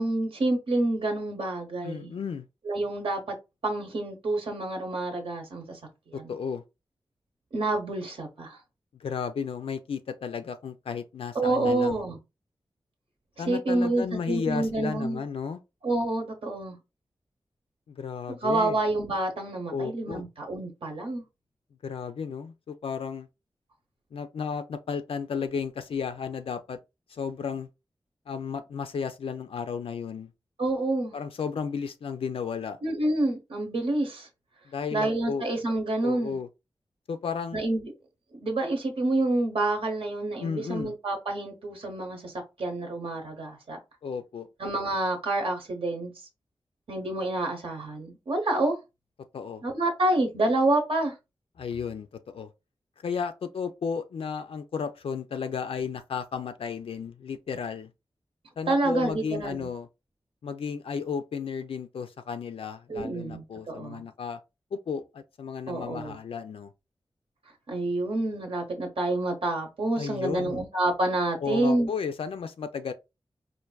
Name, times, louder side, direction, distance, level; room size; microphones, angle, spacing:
voice 1, 0.0-2.1 2.6-3.4 3.6-5.8 6.1-6.3 7.5-8.6 11.3-12.2 13.5-15.2 15.8-16.8 18.4-21.2 30.6-31.1 32.8-34.3 34.9-36.4 37.5-37.9 38.3-42.3 42.6-43.8 44.6-46.1 46.9-48.7 49.6-51.1 58.7-59.7 62.9-64.0 65.7-66.2 67.7-71.9, right 2 dB, 75° right, 0.8 m, -28 dB
voice 2, 1.8-2.5 6.1-6.6 9.0-12.0 13.4-15.6 17.9-18.8 19.7-20.2 21.8-23.3 24.1-26.8 27.1-27.7 28.3-30.3 31.1-32.8 34.7-35.4 36.0-36.5 37.1-37.6 40.4-40.9 44.0-44.5 49.3-49.6 51.6-52.1 52.3-52.5 53.0-57.9 58.6-59.9 60.4-64.4 64.7-66.7 70.0-70.6 71.4-72.9, left 6 dB, 80° left, 0.4 m, -33 dB
4.4 x 2.5 x 2.3 m
wide cardioid pair, 105°, 9 cm